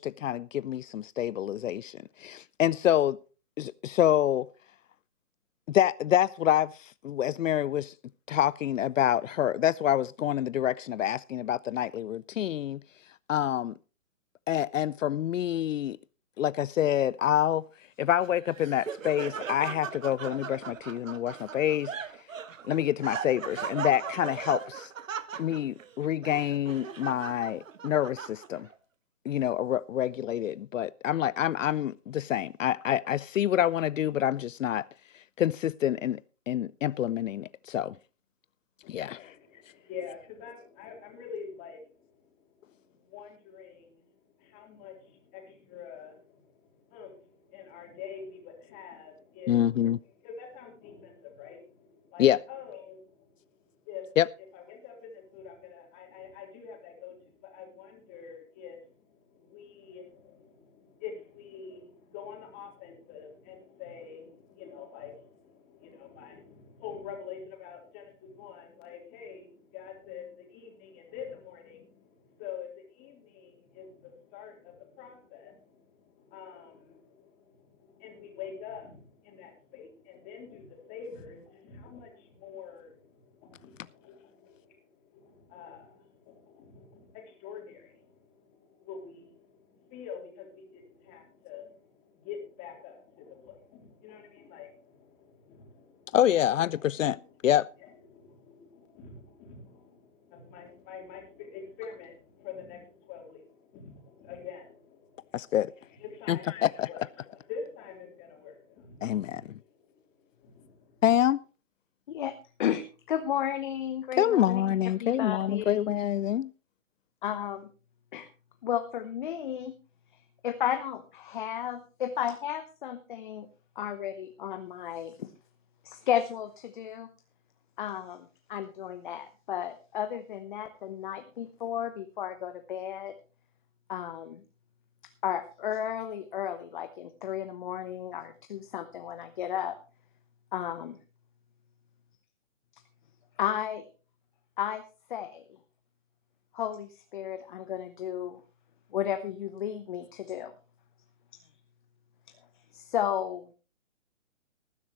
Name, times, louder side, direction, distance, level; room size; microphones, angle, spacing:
voice 1, 0.0-3.2 3.6-4.5 5.7-7.9 8.3-12.8 13.3-13.7 14.5-16.0 16.4-17.6 18.0-21.9 22.7-24.9 25.4-28.7 29.3-34.9 35.1-36.2 36.5-38.0 38.9-39.3 49.5-50.0 52.2-52.4 54.2-54.3 96.1-97.2 97.4-97.7 105.3-105.7 106.3-106.9 109.0-109.4 111.0-111.4 114.2-116.5, left 11 dB, 80° left, 0.5 m, -27 dB
Laughter, 18.2-28.7, right 7 dB, 80° right, 1.2 m, -38 dB
voice 2, 38.8-96.2 96.5-97.5 97.8-105.7 106.0-111.0, left 7 dB, 20° left, 3.5 m, -46 dB
voice 3, 112.6-114.6 115.0-115.8 117.2-117.7 118.1-118.3 118.6-119.7 120.4-123.5 123.8-125.3 125.8-127.1 127.8-133.1 133.9-134.4 135.2-139.8 140.5-141.0 143.4-143.8 144.6-144.8 145.1-145.5 146.5-148.4 148.9-150.5 152.7-153.5, left 10 dB, 40° left, 0.9 m, -33 dB
19.0 x 10.5 x 3.1 m
hypercardioid pair, 155°, 39 cm